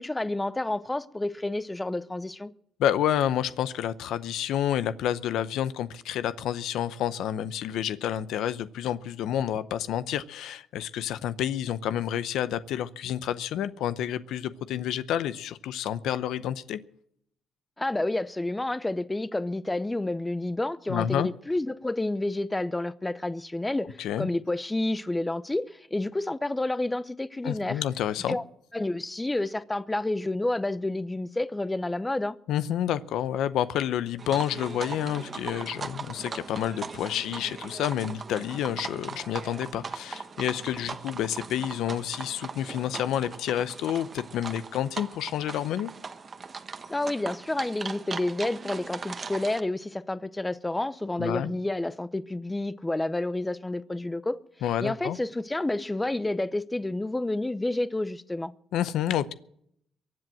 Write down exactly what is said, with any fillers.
culture alimentaire en France pourrait freiner ce genre de transition? Bah, ouais, hein, moi je pense que la tradition et la place de la viande compliqueraient la transition en France, hein, même si le végétal intéresse de plus en plus de monde, on va pas se mentir. Est-ce que certains pays, ils ont quand même réussi à adapter leur cuisine traditionnelle pour intégrer plus de protéines végétales et surtout sans perdre leur identité? Ah bah oui, absolument, hein. Tu as des pays comme l'Italie ou même le Liban qui ont Ah intégré ah, plus de protéines végétales dans leurs plats traditionnels, comme ok. les pois chiches ou les lentilles, et du coup sans perdre leur identité culinaire. Mhm, Et puis en intéressant. Espagne aussi, euh, certains plats régionaux à base de légumes secs reviennent à la mode, hein. Mhm, d'accord, ouais. Bon, après, le Liban, je le voyais, hein, parce que euh, je, on sait qu'il y a pas mal de pois chiches et tout ça, mais l'Italie, euh, je, je m'y attendais pas. Et est-ce que du coup, ben, ces pays, ils ont aussi soutenu financièrement les petits restos, ou peut-être même les cantines pour changer leur menu? Ah oui, bien sûr, hein, il existe des aides pour les cantines scolaires et aussi certains petits restaurants, souvent d'ailleurs Ouais, liés à la santé publique ou à la valorisation des produits locaux. ouais, Et en fait, d'accord. ce soutien, bah, tu vois, il aide à tester de nouveaux menus végétaux, justement. Mhm, ok.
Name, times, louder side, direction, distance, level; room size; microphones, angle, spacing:
voice 1, 0.0-2.5 17.8-27.8 28.3-28.4 28.7-32.4 46.9-54.4 54.8-58.5, left 2 dB, 15° left, 0.7 m, -29 dB
voice 2, 2.8-16.8 20.9-21.3 24.0-24.3 27.4-28.4 32.5-45.9 51.2-51.5 54.6-55.2 58.7-59.3, left 10 dB, 80° left, 0.7 m, -29 dB
sound 1, 34.2-49.6, right 5 dB, 35° right, 1.1 m, -39 dB
23.0 x 7.7 x 7.5 m
cardioid pair, 90°, 0 cm